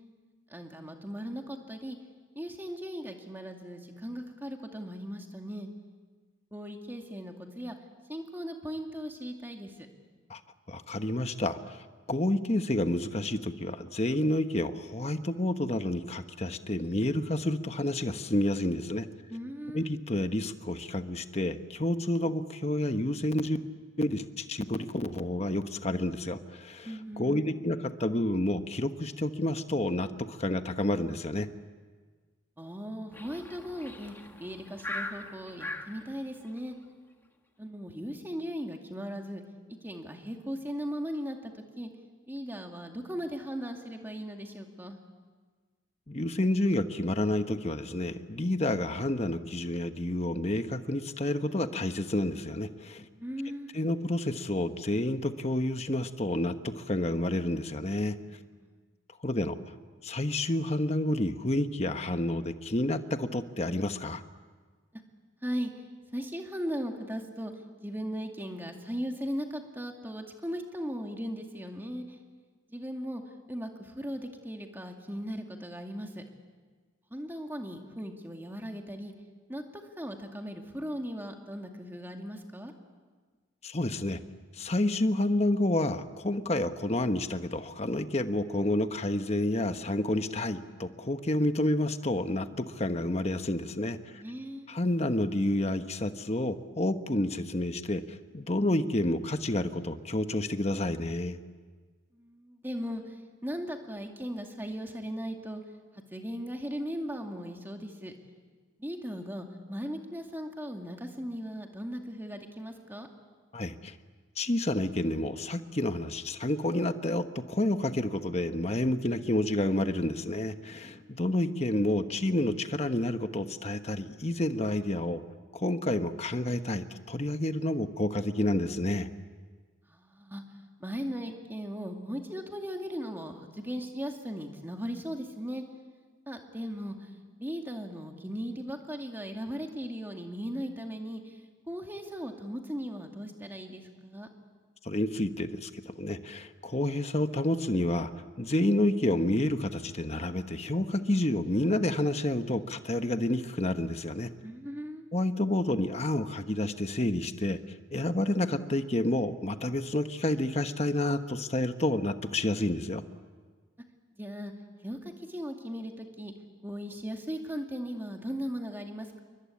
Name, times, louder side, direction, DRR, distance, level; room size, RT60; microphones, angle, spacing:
voice 1, 0.5-2.0 2.4-5.7 6.5-7.8 8.1-9.8 19.3-19.9 26.8-27.5 32.6-36.7 37.6-39.4 39.8-41.9 42.3-45.0 53.0-53.7 58.2-58.7 65.4-65.7 66.1-67.5 67.8-72.2 72.7-73.2 73.5-76.2 77.1-79.1 79.5-79.6 80.0-82.7 94.1-94.7 102.1-105.6 106.1-108.1 108.8-113.1 120.7-121.2 129.9-130.4 130.8-135.6 136.3-137.1 137.4-141.4 141.7-144.3 154.4-155.1 164.2-164.5 164.8-166.3 166.6-169.2, equal, 10° right, 3 dB, 2.3 m, -38 dB
voice 2, 10.7-19.1 19.7-23.6 24.0-31.5 46.1-53.1 53.7-58.2 59.2-59.6 60.0-64.2 83.6-84.2 84.6-94.2 94.7-101.4 113.5-113.9 114.4-125.2 125.5-129.1 144.8-148.1 148.4-154.3 155.1-163.0, left 1 dB, 30° left, 9 dB, 1.1 m, -29 dB
sound 1, 33.1-35.9, left 2 dB, 10° left, 1.6 m, -40 dB
29.0 x 23.5 x 8.6 m, 1.5 s
head